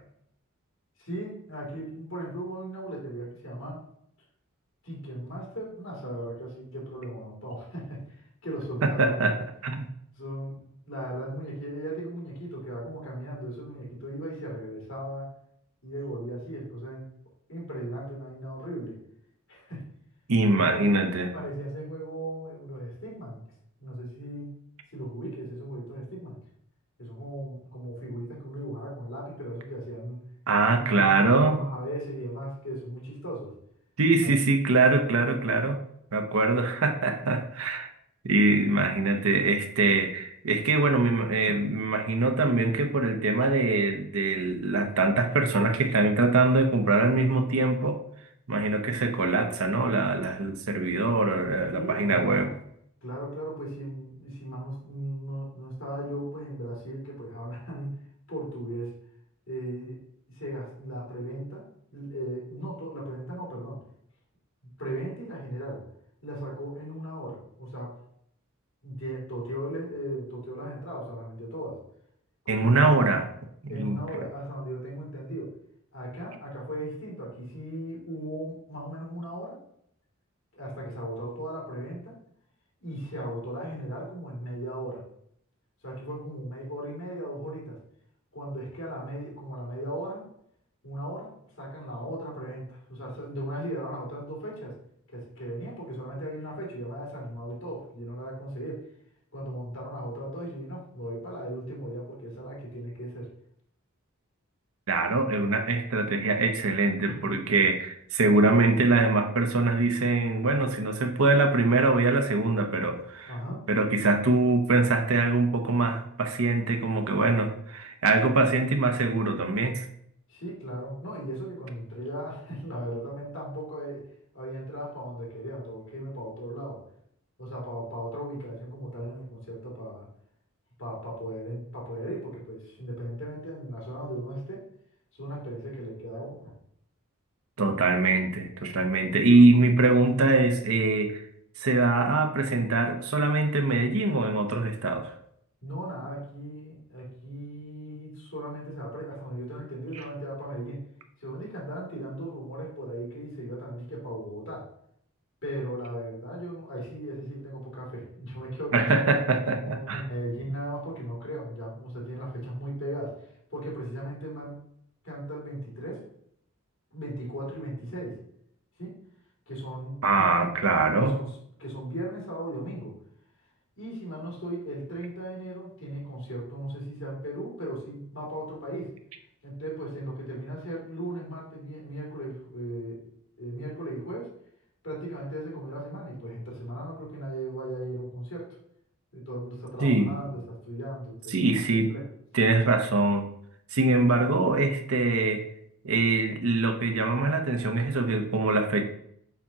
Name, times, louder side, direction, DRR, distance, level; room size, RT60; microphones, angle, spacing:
voice 1, 1.0-3.8 4.8-9.3 10.2-15.3 15.8-17.1 17.5-18.9 19.5-19.8 20.5-21.0 21.3-23.4 23.8-24.5 24.9-26.4 27.0-30.2 30.7-33.5 34.2-34.5 37.2-37.4 41.5-41.6 51.7-52.5 53.0-57.9 58.3-58.9 59.5-60.0 60.3-61.6 61.9-63.8 64.6-65.8 66.2-68.0 68.8-71.8 72.4-73.1 73.7-75.5 75.9-79.6 80.5-82.1 82.8-85.0 85.8-87.8 88.3-90.2 90.8-94.8 95.1-98.8 99.3-103.3 107.2-107.3 113.2-113.6 120.3-124.0 124.3-126.8 127.4-130.1 130.8-134.6 135.1-136.5 145.6-150.8 151.2-154.7 155.4-158.9 159.6-163.1 163.5-164.6 165.0-166.0 166.9-168.2 168.8-168.9 169.5-170.5 171.0-171.3 171.6-172.9 173.8-178.9 179.4-183.0 183.4-184.3 184.8-188.5 189.1-192.0, right 1 dB, 70° left, -3 dB, 2.8 m, -37 dB
voice 2, 8.8-9.4 9.6-9.9 20.3-21.3 30.5-31.6 34.0-35.8 36.1-37.9 38.2-48.0 48.5-52.5 72.5-73.2 73.6-74.0 104.9-113.3 113.7-119.9 137.6-141.2 141.6-145.1 149.9-150.0 158.7-160.0 170.0-171.1 189.8-190.3 191.3-191.9 192.3-193.3 193.7-195.4 195.8-198.8, right 3 dB, 85° right, 6 dB, 0.8 m, -23 dB
6.9 x 2.9 x 5.7 m, 0.69 s
head